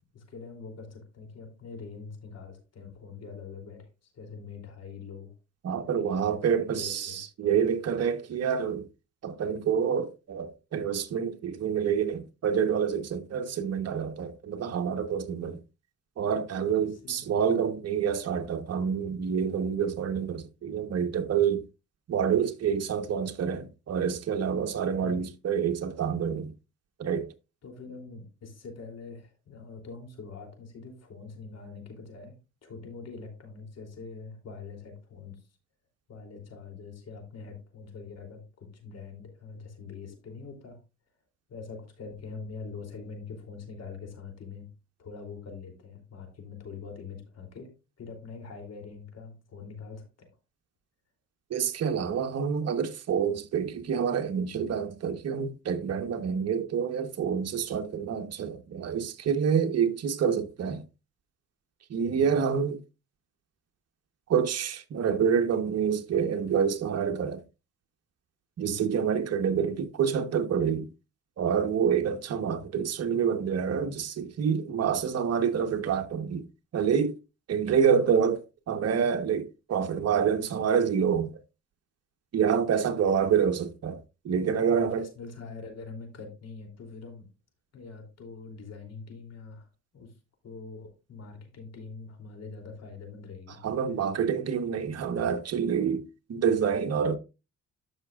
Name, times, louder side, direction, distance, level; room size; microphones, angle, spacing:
voice 1, 0.1-5.3 6.3-7.2 16.7-17.3 25.0-25.2 27.6-32.3 32.6-35.5 36.1-40.8 41.5-44.7 45.0-47.7 48.0-50.3 62.0-62.3 68.6-69.0 72.4-72.6 84.3-87.3 87.7-89.7 89.9-90.1 90.4-93.6, left 4 dB, 55° left, 3.2 m, -44 dB
voice 2, 5.6-8.9 9.2-15.6 16.2-21.6 22.1-26.5 27.0-27.3 51.5-60.8 61.9-62.8 64.3-67.4 68.6-70.9 71.4-76.4 76.7-77.2 77.5-81.4 82.3-85.1 93.6-97.2, right 7 dB, 55° right, 1.2 m, -27 dB
13.5 x 6.0 x 2.5 m
cardioid pair, 90°, 30 cm